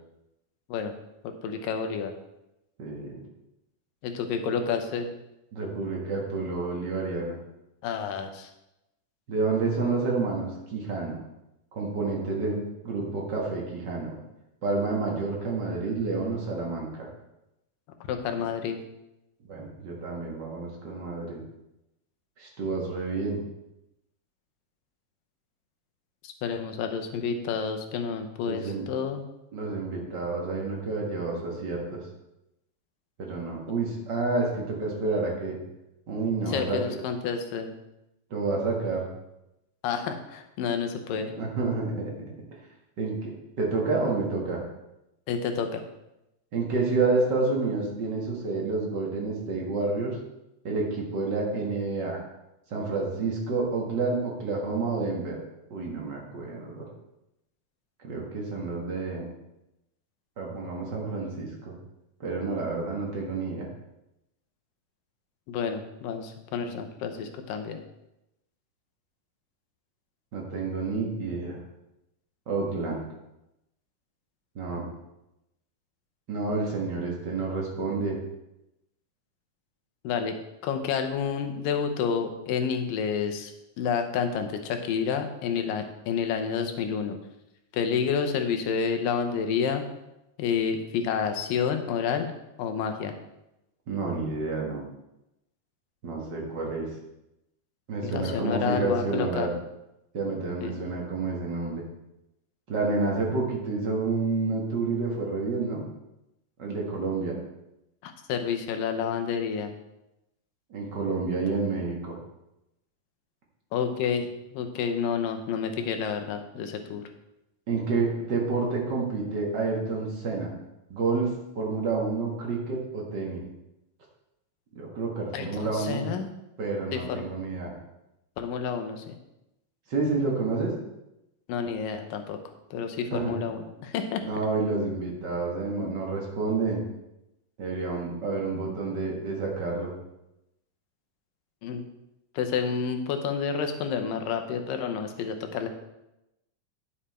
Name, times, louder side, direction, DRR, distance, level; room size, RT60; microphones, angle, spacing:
voice 1, 1.2-2.1 4.0-5.1 7.8-8.5 18.1-18.8 26.2-29.2 36.5-37.8 39.8-41.3 45.3-45.8 65.5-67.8 80.0-80.4 80.6-83.5 83.8-87.2 87.7-89.8 90.4-92.3 92.6-93.1 98.0-99.5 100.6-100.8 108.0-109.7 111.4-111.5 113.7-117.0 125.3-126.4 126.9-127.3 128.4-129.1 131.5-132.4 132.7-134.2 141.6-141.9 142.3-145.7, left 6 dB, 85° left, 6 dB, 2.6 m, -29 dB
voice 2, 2.8-3.2 5.5-7.4 9.3-11.2 11.7-12.6 12.8-14.1 14.6-17.1 19.5-21.4 22.4-23.4 28.5-28.9 29.5-32.0 33.2-35.6 36.1-37.0 38.3-39.0 41.3-42.1 43.0-44.6 46.5-50.1 50.6-52.2 52.7-55.4 55.7-56.9 58.0-59.3 60.4-61.7 62.2-63.7 70.3-71.6 72.5-73.0 74.6-74.9 76.3-78.2 93.9-94.8 96.0-96.9 97.9-99.5 100.1-101.8 102.7-105.8 106.6-107.4 110.7-112.2 117.7-120.5 120.9-123.4 124.8-126.0 126.6-127.7 129.9-130.7 133.1-133.4 134.2-136.8 137.6-139.9, right 3 dB, 40° right, -1 dB, 1.8 m, -29 dB
9.9 x 7.3 x 4.3 m, 0.90 s
omnidirectional pair, 3.8 m